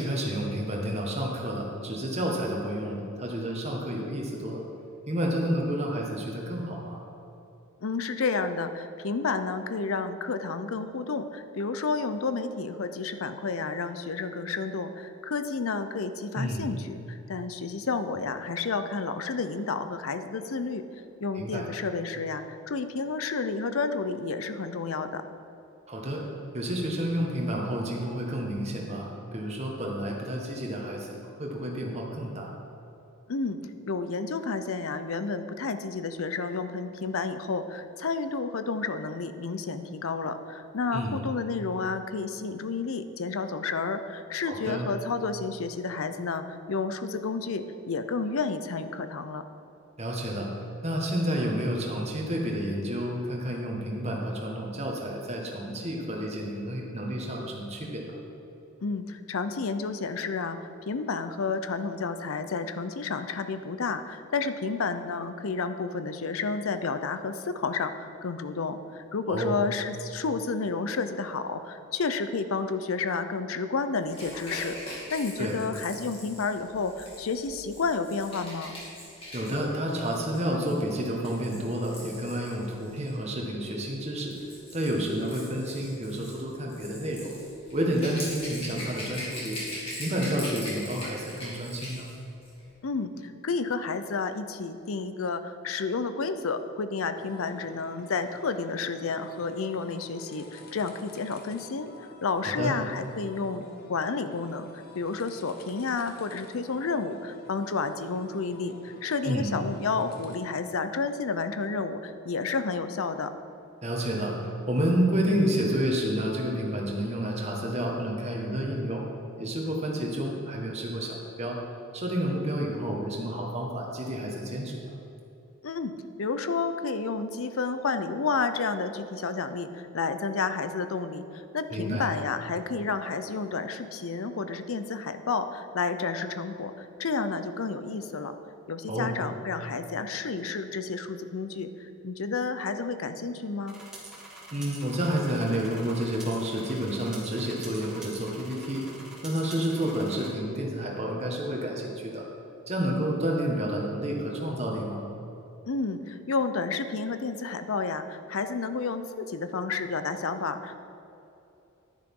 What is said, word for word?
开始用平板电脑上课了，纸质教材都不用了。他觉得上课有意思多了。平板真的能够让孩子学得更好吗？嗯，是这样的，平板呢可以让课堂更互动，比如说用多媒体和即时反馈呀，让学生更生动。科技呢可以激发兴趣，嗯，但学习效果呀还是要看老师的引导和孩子的自律。用电子明白。设备时呀，注意平衡视力和专注力也是很重要的。好的，有些学生用平板后进步会更明显吗？比如说本来不太积极的孩子，会不会变化更大？嗯，有研究发现呀，原本不太积极的学生用平平板以后，参与度和动手能力明显提高了。那互动的内嗯，容啊，可以吸引注意力，减少走神儿。视觉和好的，操作型学习的孩子呢，用数字工具也更愿意参与课堂了。了解了。那现在有没有长期对比的研究，看看用平板和传统教材在成绩和理解能力能力上有什么区别呢？嗯，长期研究显示啊，平板和传统教材在成绩上差别不大，但是平板呢，可以让部分的学生在表达和思考上更主动。如果说是哦，数字内容设计的好，确实可以帮助学生啊更直观的理解知识。那你觉得孩对，子用平板儿以后，学习习惯有变化吗？有的，他查资料、做笔记都方便多了，也更爱用图片和视频学新知识。但有时呢会分心，比如说偷偷看别的内容，我有点担心影响他的专注力。平板教学怎么帮孩子更专心呢？嗯，可以和孩子啊一起定一个使用的规则，规定啊平板只能在特定的时间和应用内学习，这样可以减少分心。老好师呀还可的，以用管理功能，比如说锁屏呀，或者是推送任务，帮助啊集中注意力。设定一个小目嗯，标，鼓励孩子啊专心的完成任务，也是很有效的。了解了。我们规定写作业时呢，这个平板只能用来查资料，不能开娱乐应用。也试过番茄钟，还没有试过小目标。设定了目标以后，有什么好方法激励孩子坚持呢？嗯，比如说可以用积分换礼物啊这样的具体小奖励来增加孩子的动力。那明白。平板呀，还可以让孩子用短视频或者是电子海报来展示成果，这样呢就更有意思了。有些家长会让哦，孩子呀试一试这些数字工具，你觉得孩子会感兴趣吗？嗯，我家孩子还没有用过这些方式，基本上只写作业或者做 P P T。让他试试做短视频、电子海报，应该是会感兴趣的。这样能够锻炼表达能力和创造力吗？嗯，用短视频和电子海报呀，孩子能够用自己的方式表达想法，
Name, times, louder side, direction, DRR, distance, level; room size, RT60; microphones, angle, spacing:
voice 1, 0.0-4.6 5.1-7.0 16.4-16.7 21.4-21.7 25.9-26.2 26.5-32.5 40.9-41.2 44.4-44.9 50.0-50.5 50.8-58.1 69.3-69.6 75.4-75.6 79.3-84.3 84.7-87.3 87.7-89.6 90.0-92.1 102.4-102.7 109.2-109.5 113.8-119.0 119.4-121.6 121.9-124.9 131.7-132.1 138.9-139.2 144.5-148.8 149.2-152.3 152.7-155.0, equal, 30° right, -1 dB, 1.4 m, -30 dB
voice 2, 7.8-20.8 21.2-25.2 33.3-33.6 33.9-49.4 58.8-60.6 60.9-78.8 92.8-101.9 102.2-113.3 125.6-125.9 126.2-138.3 138.7-143.8 155.6-160.8, left 4 dB, 80° left, 10 dB, 0.6 m, -31 dB
Rattle / Rattle (instrument), 74.1-83.1 84.0-92.1 92.4-92.6, left 1 dB, 25° left, 2.4 m, -41 dB
sound 1, 97.2-110.4, left 2 dB, 45° left, 1.0 m, -49 dB
sound 2, 143.7-150.3, right 2 dB, 5° right, 1.8 m, -45 dB
10.5 x 10.0 x 3.7 m, 2.8 s
head